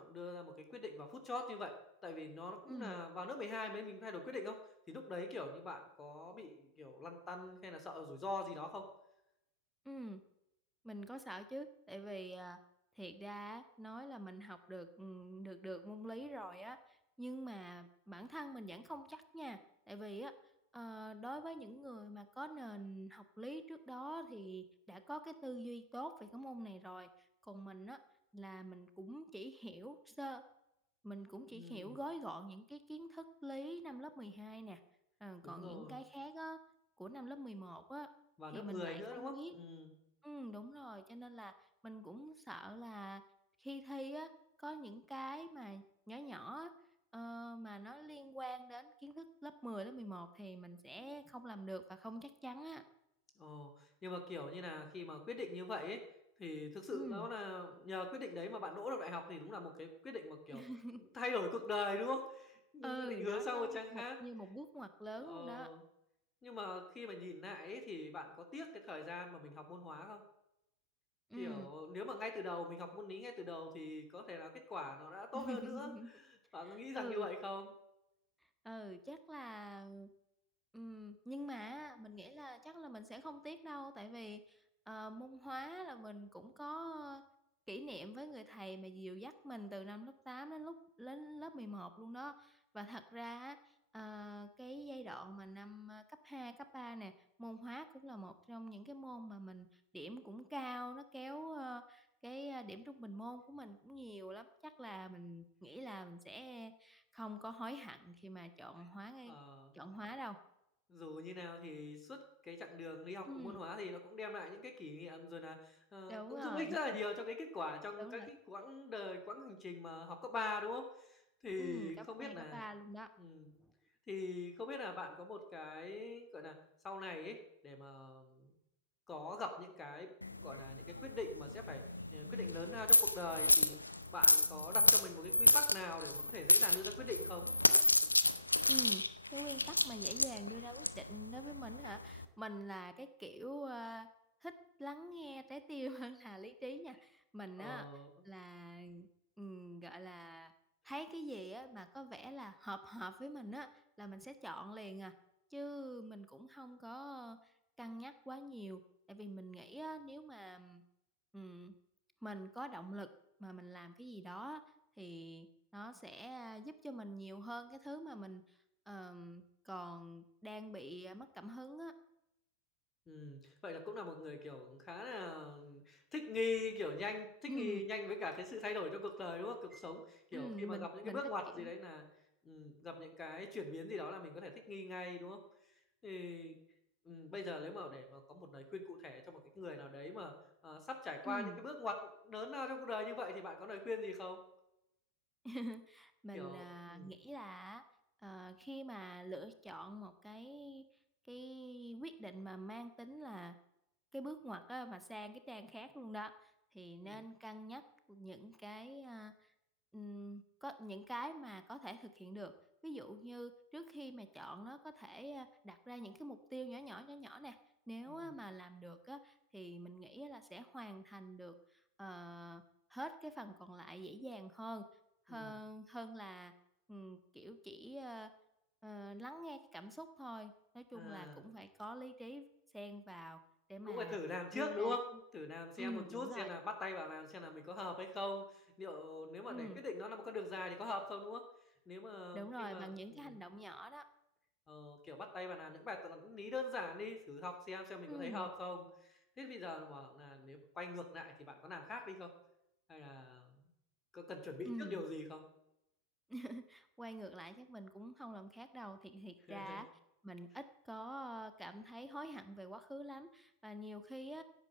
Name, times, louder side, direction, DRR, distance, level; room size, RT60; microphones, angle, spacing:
voice 1, 0.0-1.8 2.0-4.6 4.9-8.9 31.5-32.0 35.4-36.0 38.4-39.9 53.4-56.0 56.4-60.6 61.1-64.2 65.3-65.8 66.4-70.2 71.4-75.9 76.3-77.7 109.2-109.7 110.9-122.6 123.2-123.5 124.1-126.6 126.8-128.5 129.1-131.8 132.1-137.5 147.6-148.1 173.1-182.0 182.4-185.4 186.0-186.6 187.0-190.3 190.6-194.4 196.3-197.1 207.0-207.2 218.1-218.3 225.3-225.5 230.9-231.4 233.8-235.0 235.3-241.4 241.9-243.3 244.7-252.3 252.9-253.5 254.1-255.4 259.5-259.8, left 3 dB, 20° left, 6 dB, 2.9 m, -44 dB
voice 2, 2.7-3.0 9.8-10.2 10.8-12.6 12.9-19.6 19.9-20.3 20.7-28.0 28.3-30.4 31.0-34.8 35.2-36.6 37.0-38.1 38.5-39.5 40.2-43.2 43.6-44.3 44.6-46.7 47.1-52.8 56.9-57.3 60.5-61.0 62.8-65.7 71.3-71.7 75.3-76.1 76.6-77.3 78.6-80.1 80.7-87.2 87.7-97.1 97.4-109.4 109.7-110.4 113.2-113.6 116.1-116.8 118.0-118.3 121.6-123.1 123.6-123.7 138.7-139.0 139.3-144.1 144.4-147.8 148.2-149.1 149.4-150.5 150.8-153.7 154.0-155.1 155.5-158.8 159.1-160.8 161.3-161.7 162.2-163.1 163.4-164.6 165.0-165.5 165.7-168.6 168.9-171.9 177.5-177.8 179.7-179.8 180.3-181.2 181.5-181.7 191.2-191.6 195.4-197.8 198.2-200.8 201.3-203.5 204.1-207.8 208.1-209.5 209.9-212.5 212.8-217.6 217.9-222.6 222.9-224.8 225.3-226.5 226.9-228.3 228.8-232.5 232.7-233.4 233.7-234.2 234.5-235.2 235.8-236.5 239.5-239.8 242.3-244.0 248.1-248.5 254.6-255.0 256.3-259.9 260.2-264.4, right 1 dB, ahead, 8 dB, 1.5 m, -48 dB
sound 1, 130.2-142.2, left 2 dB, 85° left, 0.7 m, -32 dB
16.5 x 9.0 x 7.9 m, 0.80 s
figure-of-eight pair, 90°, 0 cm